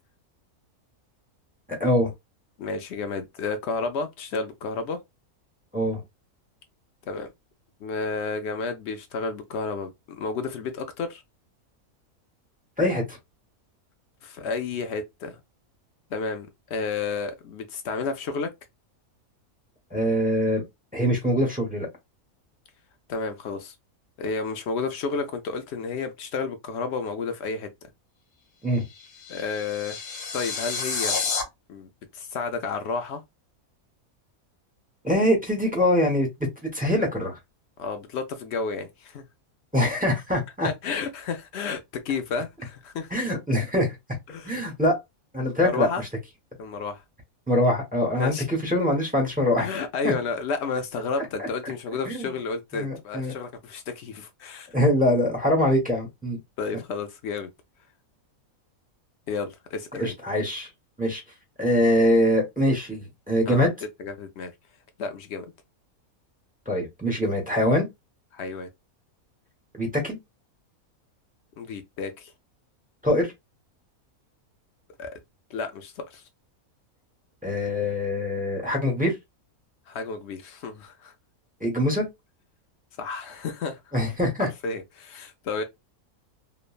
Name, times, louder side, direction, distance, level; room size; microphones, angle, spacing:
voice 1, 1.7-2.1 5.7-6.0 12.8-13.2 19.9-20.6 20.9-21.9 28.6-28.8 35.0-37.4 39.7-40.7 43.1-43.9 44.4-45.0 45.3-46.1 47.5-49.7 50.0-50.1 51.2-51.7 52.1-52.3 52.7-53.3 54.7-56.4 60.0-60.7 61.0-61.2 61.6-63.7 66.7-67.9 69.7-70.2 73.0-73.3 77.4-79.2 81.6-82.1 83.9-84.5, left 1 dB, 10° right, 0.7 m, -23 dB
voice 2, 2.6-5.0 7.1-7.3 7.8-11.2 14.2-15.4 16.1-18.5 23.1-23.8 24.2-27.7 29.3-30.0 30.3-31.2 31.7-33.2 37.8-39.2 40.6-43.1 44.3-44.7 45.6-46.0 46.6-47.0 48.2-48.5 49.6-54.7 56.6-57.5 59.3-60.1 63.4-63.7 64.0-64.5 65.0-65.5 68.3-68.7 71.6-72.3 75.0-75.1 75.5-76.2 79.9-81.1 83.0-83.8 84.4-85.6, left 4 dB, 65° left, 0.7 m, -31 dB
sound 1, 28.7-31.4, left 4 dB, 90° left, 1.4 m, -30 dB
3.1 x 2.0 x 2.3 m
omnidirectional pair, 1.5 m